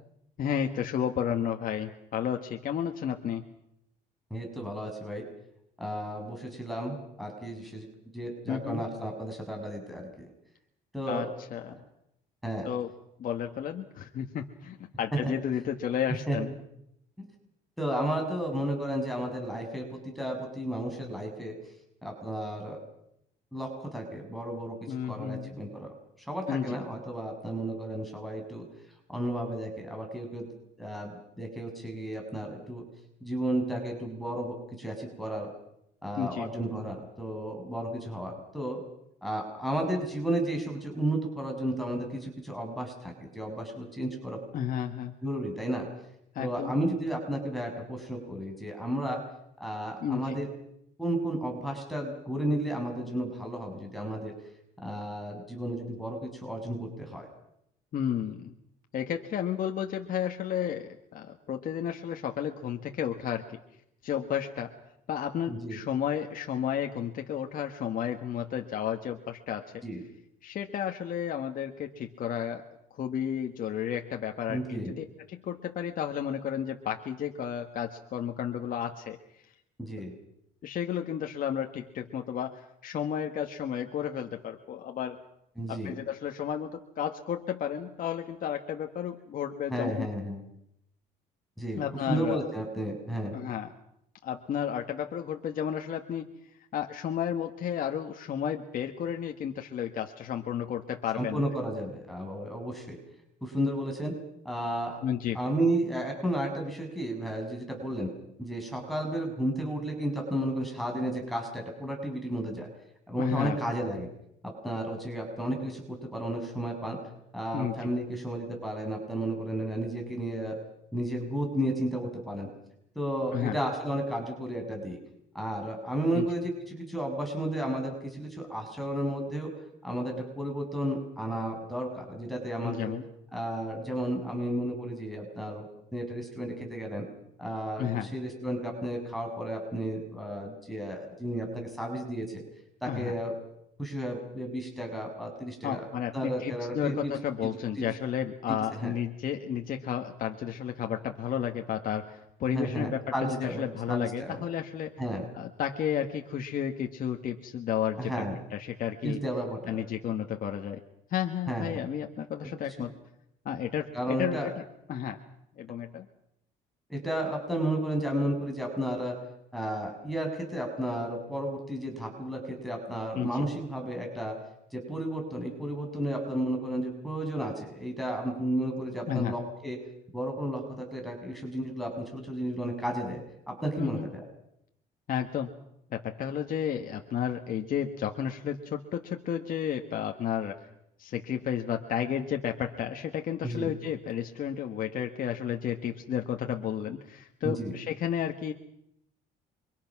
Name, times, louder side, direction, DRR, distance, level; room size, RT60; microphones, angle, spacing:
voice 1, 0.4-3.4 8.5-8.9 11.1-11.7 12.7-12.9 13.2-16.5 24.9-25.6 26.5-26.8 36.2-36.5 44.5-45.1 46.4-46.7 50.0-50.4 57.9-58.5 58.9-63.6 64.0-64.7 65.1-69.7 70.4-72.6 72.9-79.2 80.6-85.2 85.7-90.1 91.8-92.5 93.3-93.8 94.2-96.3 96.7-101.4 105.0-105.4 113.2-113.6 117.5-117.9 123.3-123.6 126.1-126.3 132.6-133.0 137.8-138.1 142.9-143.1 145.6-153.0 153.3-154.9 155.3-158.1 158.5-159.2 159.7-160.8 161.1-162.9 163.5-165.2 165.6-166.1 173.1-173.4 179.1-179.4 183.8-184.1 185.1-185.5 185.9-190.6 191.0-198.5, left 9 dB, 55° left, 4 dB, 1.7 m, -32 dB
voice 2, 4.3-5.2 5.8-7.9 8.1-10.3 10.9-11.3 12.4-12.7 15.2-15.3 16.3-16.4 17.2-17.3 17.8-21.5 22.0-22.8 23.5-24.7 25.1-25.9 26.3-28.7 29.1-30.5 30.8-32.8 33.2-35.5 36.0-38.8 39.2-44.4 45.2-45.9 46.4-49.2 49.6-50.5 51.0-54.3 54.8-57.3 65.5-65.8 69.8-70.0 74.5-74.9 79.8-80.1 85.6-85.9 89.7-90.4 91.6-91.8 92.1-93.3 101.1-103.0 103.4-104.1 104.4-105.0 105.3-108.1 108.4-112.7 113.1-114.1 114.6-117.0 117.3-120.5 120.9-122.5 122.9-125.0 125.3-129.5 129.8-132.9 133.3-135.7 135.9-137.0 137.4-142.4 142.8-143.3 143.8-145.8 146.1-147.1 147.4-147.5 147.8-147.9 148.5-148.9 152.5-154.4 155.0-155.2 158.0-158.3 159.0-159.8 161.5-161.9 162.4-162.9 163.9-164.5 166.9-169.1 169.5-174.3 174.7-179.8 180.1-183.2 183.6-184.2 193.4-193.7 197.4-197.7, right 1 dB, ahead, 2 dB, 6.7 m, -33 dB
29.0 x 24.5 x 6.2 m, 0.77 s
cardioid pair, 110°, 17 cm